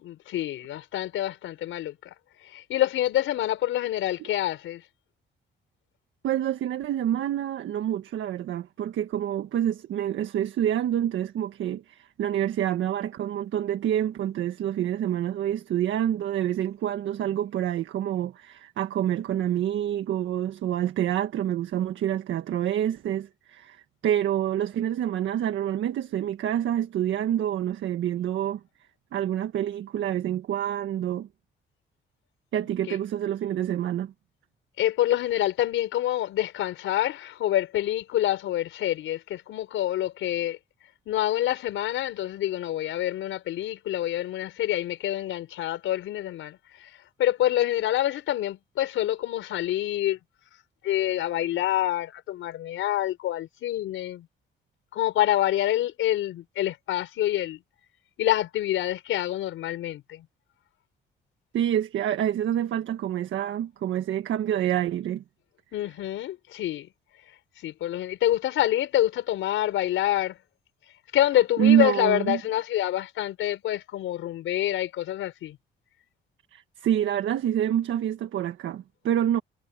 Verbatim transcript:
Sí, bastante, bastante maluca. ¿Y los fines de semana por lo general qué haces? Pues los fines de semana, no mucho, la verdad, porque como pues es- me, estoy estudiando, entonces como que la universidad me abarca un montón de tiempo, entonces los fines de semana estoy estudiando, de vez en cuando salgo por ahí como a comer con amigos o al teatro, me gusta mucho ir al teatro a veces, pero los fines de semana, o sea, normalmente estoy en mi casa estudiando o no sé, viendo alguna película de vez en cuando. ¿Y a ti qué te Que gusta hacer los fines de semana? eh, por lo general también como descansar o ver películas o ver series, que es como co- lo que no hago en la semana, entonces digo, no, voy a verme una película, voy a verme una serie, ahí me quedo enganchada todo el fin de semana. Pero por lo general a veces también pues suelo como salir eh, a bailar, a tomarme algo, al cine, como para variar el, el, el espacio y, el, y las actividades que hago normalmente. Sí, es que a, a veces hace falta como esa, como ese cambio de aire. Ujú, sí, sí, por lo general. ¿Te gusta salir? ¿Te gusta tomar, bailar? Es que donde tú vives, la verdad, No, es una ciudad bastante, pues, como rumbera y cosas así. sí, la verdad sí se ve mucha fiesta por acá, pero no.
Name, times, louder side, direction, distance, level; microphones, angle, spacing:
voice 1, 0.0-2.1 2.4-4.8 32.9-33.0 34.8-40.6 41.1-46.9 47.2-50.2 50.8-54.3 54.9-57.6 58.2-60.2 65.7-66.9 67.6-70.4 71.1-75.6, left 13 dB, 85° left, 5.0 m, -27 dB
voice 2, 6.2-28.6 29.1-31.3 32.5-34.1 61.5-65.2 71.6-72.4 76.5-79.4, right 11 dB, 75° right, 1.6 m, -27 dB
cardioid pair, 90°, 20 cm